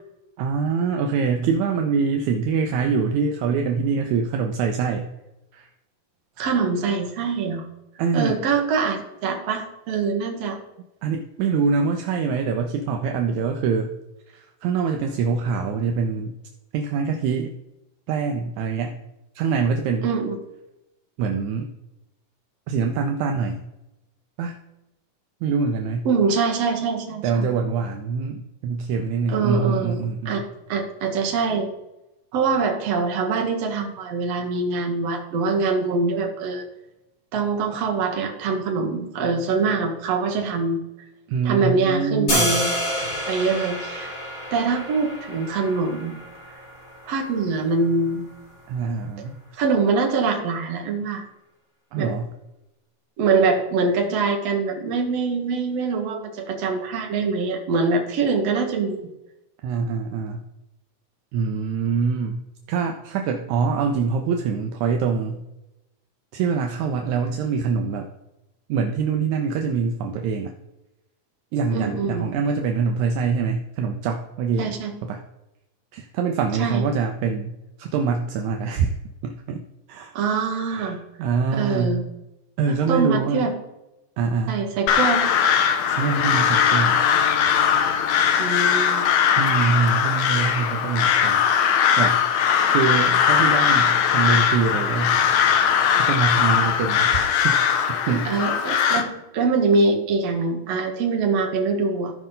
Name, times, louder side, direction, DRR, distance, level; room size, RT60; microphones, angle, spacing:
voice 1, 0.4-5.1 5.5-5.7 8.0-8.4 11.0-13.9 14.3-16.4 16.7-17.5 18.1-19.0 19.4-20.1 21.2-21.7 22.7-23.6 24.4-24.6 25.4-26.1 27.2-30.5 41.3-42.6 48.7-49.3 51.9-52.3 59.6-60.5 61.3-65.5 66.3-68.1 68.7-70.5 71.5-74.7 75.0-75.2 75.9-79.0 79.2-79.6 79.9-80.2 80.7-82.1 82.6-83.5 84.2-84.6 85.9-87.1 89.4-91.5 92.0-92.2 92.7-95.6 96.0-97.6 97.9-98.3, right 5 dB, 80° right, 4 dB, 1.8 m, -24 dB
voice 2, 6.4-7.6 8.1-10.6 20.0-20.4 26.1-27.5 29.3-30.4 30.7-31.7 32.3-36.6 37.3-40.8 41.5-42.7 43.3-44.1 44.5-46.1 47.1-48.2 49.6-51.2 52.0-52.1 53.2-59.0 71.7-72.3 74.6-74.9 76.6-76.9 80.1-81.0 81.5-82.0 82.9-83.5 84.5-85.4 88.4-89.1 92.6-92.7 98.3-102.1, right 4 dB, 60° right, 2 dB, 2.0 m, -23 dB
sound 1, 42.3-48.4, equal, 35° left, 4.2 m, -29 dB
Crow, 84.9-99.0, left 8 dB, 75° left, 1.9 m, -20 dB
Guitar, 86.0-93.7, left 3 dB, 35° right, 4.9 m, -40 dB
15.0 x 5.2 x 3.8 m, 0.95 s
omnidirectional pair, 4.0 m